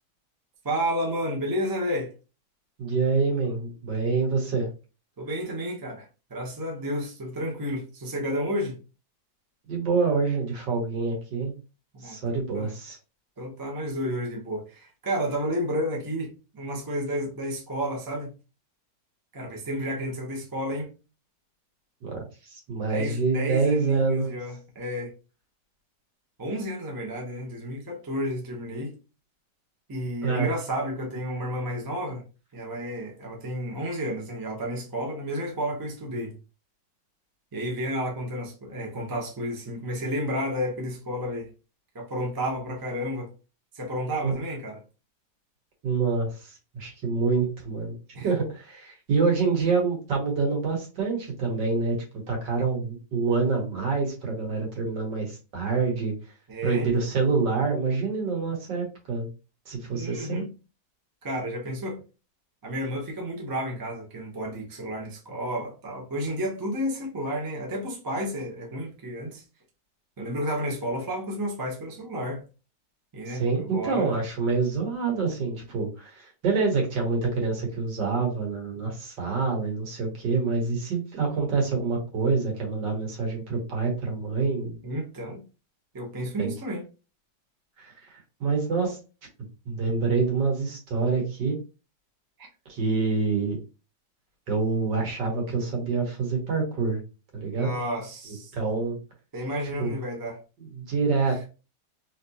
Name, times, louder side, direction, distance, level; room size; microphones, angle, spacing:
voice 1, 0.6-2.1 5.2-8.8 11.9-12.7 13.4-18.3 19.3-20.9 22.9-25.1 26.4-28.9 29.9-32.2 32.5-36.3 37.5-41.5 41.9-43.3 43.7-44.8 48.1-48.3 56.5-56.9 59.9-60.5 61.2-62.0 62.6-69.4 70.2-72.4 73.1-74.2 84.8-85.4 85.9-86.8 97.6-98.5 99.3-100.4, equal, 25° right, 0.4 m, -31 dB
voice 2, 2.8-4.7 9.7-11.5 12.0-13.0 22.0-24.4 30.2-30.5 44.2-44.4 45.8-52.0 52.3-56.1 56.6-59.3 59.7-60.4 73.3-84.8 86.4-86.5 87.8-89.0 89.7-91.6 92.7-93.6 94.5-97.0 97.3-97.7 98.5-99.0 99.8-99.9 100.6-101.5, right 4 dB, 75° right, 1.9 m, -26 dB
3.5 x 2.8 x 2.8 m
omnidirectional pair, 1.9 m